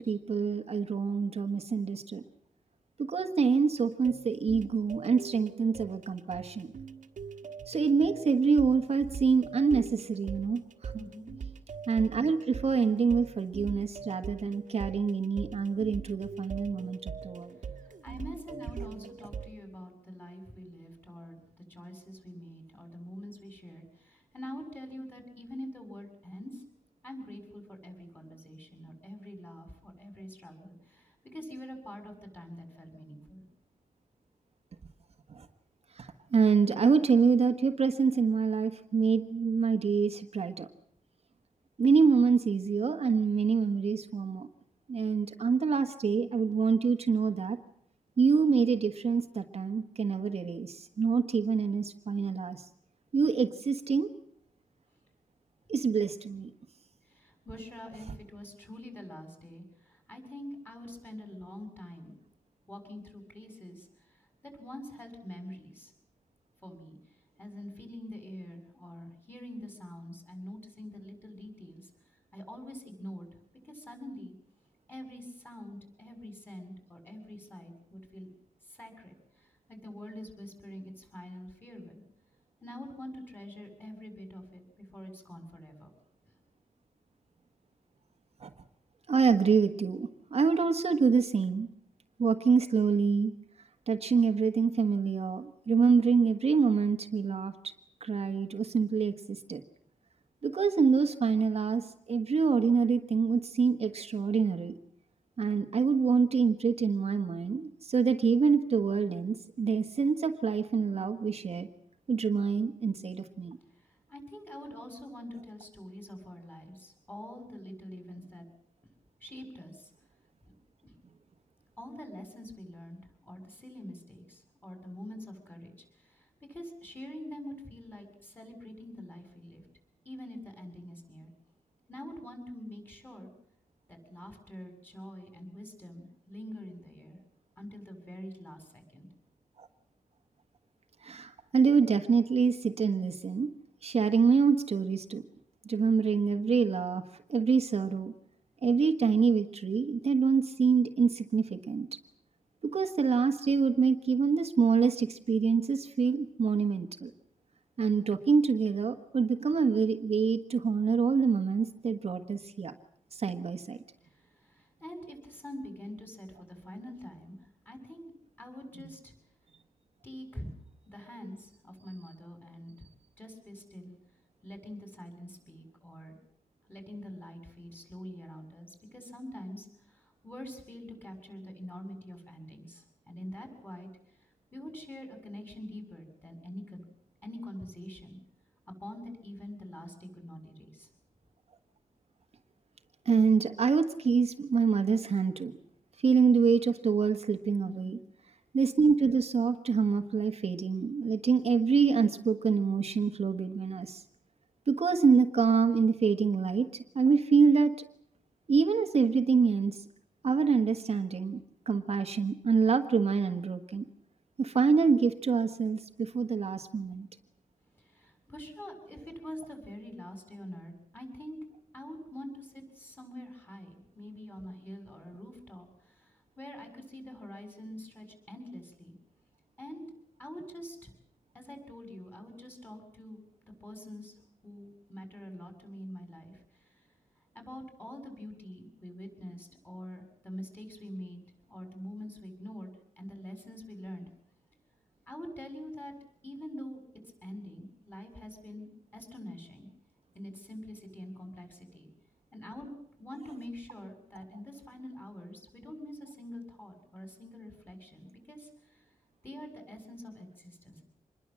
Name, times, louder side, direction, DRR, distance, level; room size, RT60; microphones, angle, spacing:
voice 1, 0.0-2.2 3.0-6.7 7.7-10.9 11.9-17.6 35.3-35.5 35.9-40.7 41.8-44.5 44.9-47.6 48.2-52.7 53.1-54.1 55.7-56.5 88.4-88.5 89.1-91.7 92.2-93.3 93.9-97.5 98.0-99.6 100.4-104.7 105.4-111.7 112.1-113.6 139.6-139.7 141.0-143.5 143.8-145.2 145.6-147.0 147.3-148.1 148.6-151.9 152.6-157.1 157.8-162.7 163.1-163.8 193.0-195.5 196.0-198.0 198.5-204.0 204.7-207.7 208.5-209.8 210.2-211.4 211.7-213.8 214.4-217.1, right 5 dB, 50° right, 5 dB, 1.3 m, -26 dB
Blip Blop Tuesday, 3.8-19.5, right 6 dB, 80° right, 1.6 m, -43 dB
voice 2, 10.9-11.3 18.0-26.6 27.0-33.4 57.0-62.1 62.7-65.9 66.6-67.0 67.4-71.9 72.3-73.3 73.6-74.3 74.9-78.3 78.6-82.0 82.6-85.9 113.8-118.5 119.2-119.9 120.8-121.0 121.8-129.6 130.1-131.3 131.9-133.3 133.9-137.2 137.6-139.1 164.0-167.4 167.7-168.1 168.4-169.1 170.0-170.6 170.9-172.9 173.2-174.0 174.4-176.2 176.7-183.9 184.5-186.8 187.2-188.2 188.7-190.9 197.6-198.0 217.8-221.4 221.7-228.9 229.6-229.9 230.2-230.9 231.3-233.2 233.6-234.2 234.4-236.3 236.6-236.8 237.3-241.2 241.5-242.7 243.0-244.1 245.1-245.9 246.2-246.8 247.2-249.7 250.2-251.9 252.3-252.7 253.0-258.8 259.2-260.8, left 1 dB, 15° left, 5 dB, 7.1 m, -45 dB
26.5 x 21.0 x 7.6 m, 0.69 s
wide cardioid pair, 155°, 13 cm